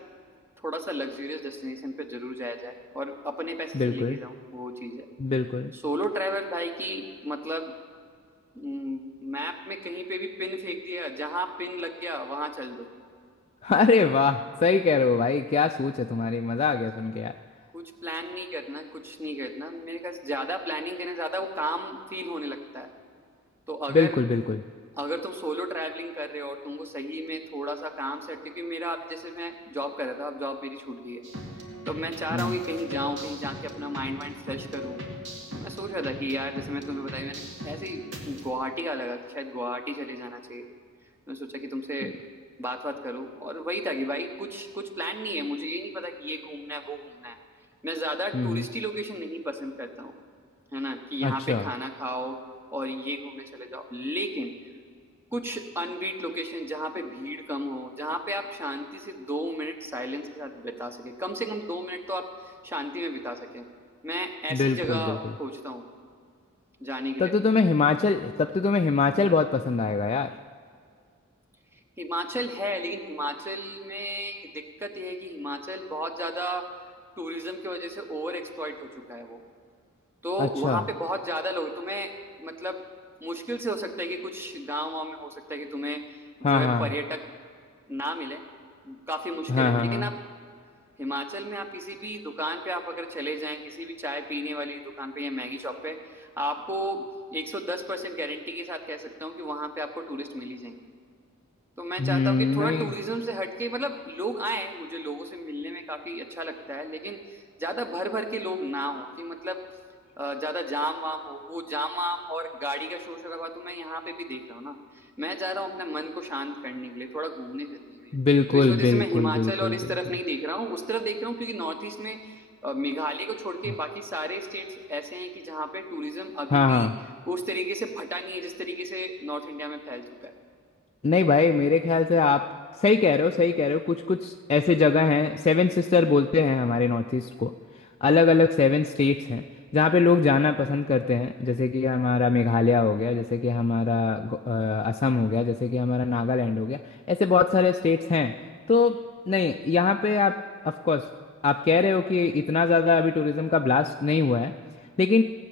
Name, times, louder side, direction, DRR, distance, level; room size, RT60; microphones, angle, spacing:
voice 1, 0.6-5.1 5.7-7.7 8.5-12.9 17.7-22.9 23.7-24.2 25.0-31.2 31.8-35.0 35.5-40.7 41.3-42.1 42.6-47.4 47.8-50.1 50.7-52.4 52.7-54.5 55.3-63.6 64.0-65.8 66.8-67.3 72.0-76.6 77.2-79.4 80.2-82.1 82.4-82.8 83.2-86.0 86.5-87.2 87.9-88.4 88.8-90.1 91.0-97.0 97.3-100.8 101.8-109.6 110.2-118.2 118.5-126.9 127.3-130.3, equal, 10° right, 6 dB, 0.9 m, -33 dB
voice 2, 3.7-4.2 5.2-5.7 13.6-17.3 23.9-24.6 32.3-32.5 48.3-48.6 51.2-51.6 64.5-65.2 67.2-70.3 80.4-80.8 86.4-86.8 89.5-90.1 102.0-102.9 118.1-119.7 126.5-126.9 131.0-132.4 132.8-137.5 138.0-139.4 139.7-148.3 148.7-149.0 149.3-150.4 150.6-151.0 151.4-154.5 155.0-155.2, left 4 dB, 30° left, 6 dB, 0.3 m, -22 dB
sound 1, 31.2-38.5, equal, 60° right, 2.2 m, -39 dB
17.0 x 8.5 x 7.0 m, 2.1 s
head